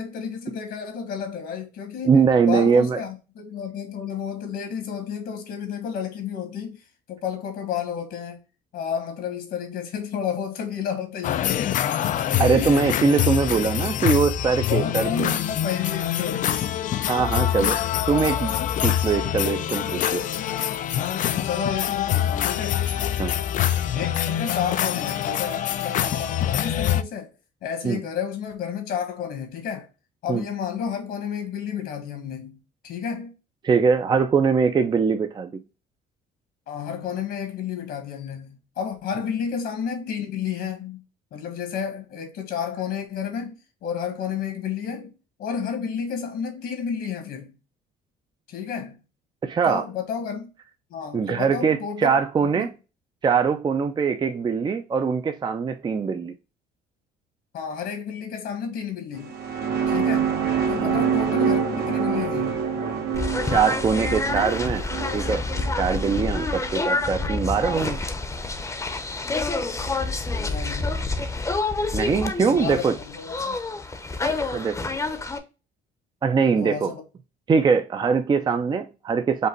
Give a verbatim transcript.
एक तरीके से देखा जाए तो गलत है भाई, क्योंकि नहीं बाल नहीं, तो ये मैं। उसके हाथ में भी होते हैं थोड़े बहुत, लेडीज होती हैं तो उसके भी देखो, लड़की भी होती तो पलकों पे बाल होते हैं। आ, मतलब इस तरीके से थोड़ा बहुत तो गीला होता ही है। अरे तो मैं इसीलिए तुम्हें बोला ना कि वो सर के सर के। मैं पहले से- हाँ हाँ चलो, तुम एक पूछ लो, एक चलो, एक तुम पूछ लो। चलो एक मैं पूछूं, ठीक है। हाँ। एक घर में चार कोने हैं, ऐसा करना पड़ा इस तरीके से। ऐसे ही हम्म। घर है, उसमें घर में चार कोने हैं, ठीक है। अब हम्म। ये मान लो हर कोने में एक बिल्ली बिठा दी हमने, ठीक है। ठीक है, हर कोने में एक एक बिल्ली बिठा दी। हाँ, हर कोने में एक बिल्ली बिठा दी हमने। अब हर बिल्ली के सामने तीन बिल्ली हैं, मतलब जैसे एक तो चार कोने हैं एक घर में, और हर कोने में एक बिल्ली है, और हर बिल्ली के सामने तीन बिल्ली हैं फिर, ठीक है। अच्छा, तो बताओ घर, हाँ तो घर बताओ के टोटल। चार कोने, चारों कोनों पे एक एक बिल्ली और उनके सामने तीन बिल्ली। हाँ, हर एक बिल्ली के सामने तीन बिल्ली, ठीक है। तो बताओ टोटल घर में कितनी बिल्ली हुई। चार कोने के चार में, ठीक है, चार बिल्लियां, सबके पास चार, तीन, बारह होंगी। This is corn snake. नहीं, Oh, I want to see नहीं corn क्यों, snake. देखो I know. देखो, I know the color. अ, नहीं थोड़ा देखो, सा, ठीक है, हर के सामने, हर के सामने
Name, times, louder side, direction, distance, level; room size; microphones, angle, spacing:
voice 1, 0.0-6.8 7.1-8.4 8.7-11.9 12.5-12.8 14.7-16.8 17.6-17.9 21.2-22.8 23.9-27.3 27.6-29.9 30.2-33.3 36.7-41.0 41.3-45.1 45.4-47.5 48.5-49.0 49.6-50.5 50.9-52.1 52.4-52.7 54.1-54.2 57.5-59.4 59.9-60.3 60.7-62.6 70.3-71.0 72.4-73.6 76.5-77.0, left 7 dB, 75° left, 1.5 m, -31 dB
voice 2, 2.0-3.0 12.4-15.3 17.1-17.8 18.1-18.5 18.8-20.2 23.2-23.3 27.8-28.0 30.3-30.4 33.6-35.6 49.4-49.9 51.1-52.7 53.2-56.3 60.8-60.9 63.5-64.8 65.1-65.4 65.8-68.0 71.9-73.0 74.3-74.8 76.2-76.9 77.5-79.5, right 5 dB, 25° right, 0.5 m, -22 dB
sound 1, 11.2-27.0, left 11 dB, 50° left, 0.4 m, -25 dB
sound 2, 59.2-67.8, right 6 dB, 70° right, 1.2 m, -27 dB
sound 3, 63.1-75.4, left 3 dB, 20° left, 0.7 m, -28 dB
5.3 x 2.5 x 3.8 m
cardioid pair, 110°, 17 cm